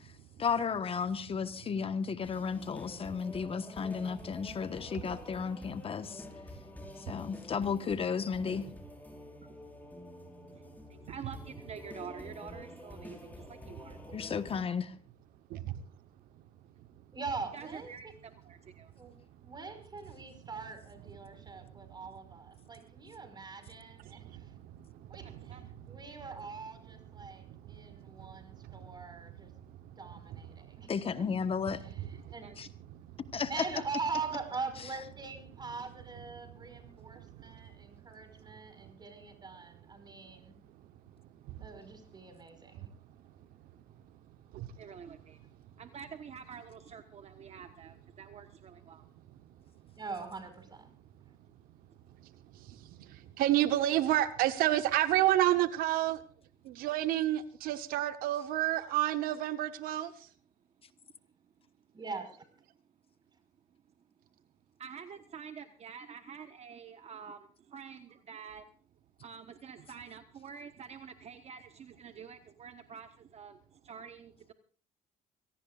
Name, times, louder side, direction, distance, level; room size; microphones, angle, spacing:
voice 1, 0.4-6.3 7.1-8.6 14.1-14.9 30.9-31.8 32.6-32.7 33.3-33.6, left 6 dB, 40° left, 1.3 m, -33 dB
sound 1, 2.2-14.6, left 1 dB, 10° left, 5.6 m, -48 dB
voice 2, 10.5-14.0 17.5-18.9 25.2-25.6 32.4-32.6 43.4-43.5 44.7-45.4 45.8-49.1 64.8-68.6 69.2-74.5, right 6 dB, 45° right, 1.2 m, -48 dB
voice 3, 15.5-15.8 24.1-25.7 27.2-28.9 29.8-29.9 30.3-30.7 32.2-32.3 32.9-33.2 36.4-36.8 37.1-37.6 41.5-41.6 44.5-44.7 52.5-56.2 56.6-60.3, right 14 dB, 85° right, 1.0 m, -31 dB
voice 4, 17.1-17.9 19.0-19.2 19.4-24.5 25.1-25.6 25.9-29.5 30.0-30.9 31.2-31.3 31.8-32.5 33.5-40.5 41.6-42.8 49.9-50.9 61.9-62.2, right 4 dB, 30° right, 5.4 m, -42 dB
25.5 x 17.5 x 2.5 m
cardioid pair, 95°, 15 cm